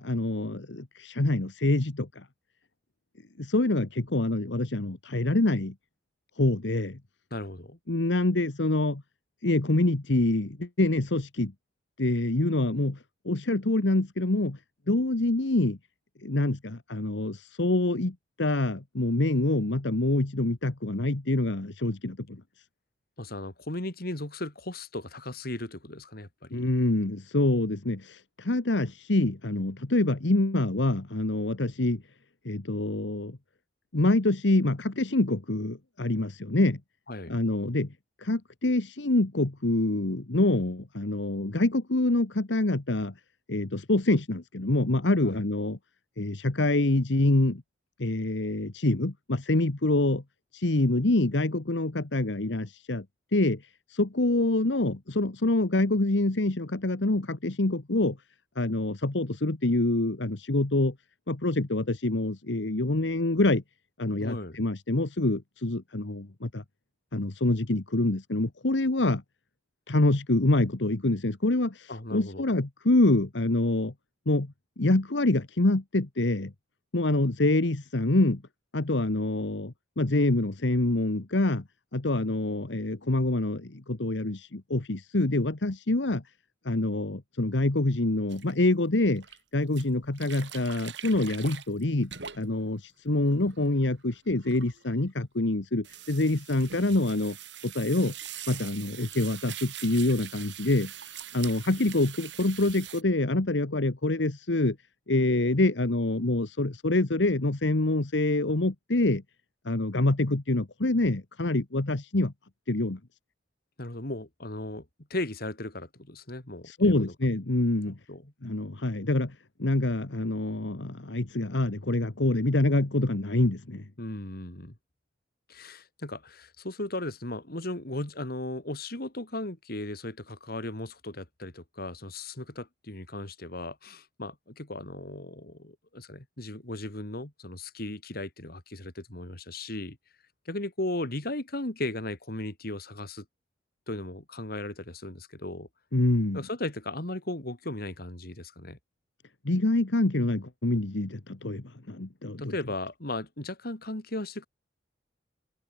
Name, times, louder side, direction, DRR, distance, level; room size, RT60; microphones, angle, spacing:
voice 1, 0.0-2.2 3.4-5.7 6.4-7.0 7.9-9.0 9.4-11.5 12.0-13.0 13.2-14.6 14.9-15.8 16.2-22.4 26.5-32.0 32.4-33.4 33.9-36.8 37.3-37.9 38.2-43.1 43.5-45.8 46.2-47.6 48.0-50.2 50.5-53.0 53.3-53.6 53.9-58.2 58.5-60.9 61.3-63.6 64.0-66.6 67.1-69.2 69.9-73.9 74.3-76.5 76.9-78.4 78.7-81.6 81.9-86.2 86.6-89.2 89.5-97.4 97.6-98.1 98.5-100.9 101.3-104.8 105.1-109.2 109.6-112.3 112.7-113.0 116.7-118.0 118.4-123.8 145.9-146.4 149.4-152.5, left 2 dB, 85° left, 1.4 m, -26 dB
voice 2, 7.3-7.8 23.2-26.7 37.1-37.3 45.2-45.4 64.2-64.6 71.9-72.4 113.8-114.9 115.1-116.9 117.9-118.3 124.0-124.8 125.5-140.0 140.5-143.3 143.9-145.7 146.3-148.8 152.4-154.5, left 1 dB, 55° left, 3.6 m, -36 dB
sound 1, 88.3-88.5 89.2-89.4 89.7-92.7 93.2-95.0 95.8-103.0, right 10 dB, 80° right, 6.0 m, -43 dB
open air
head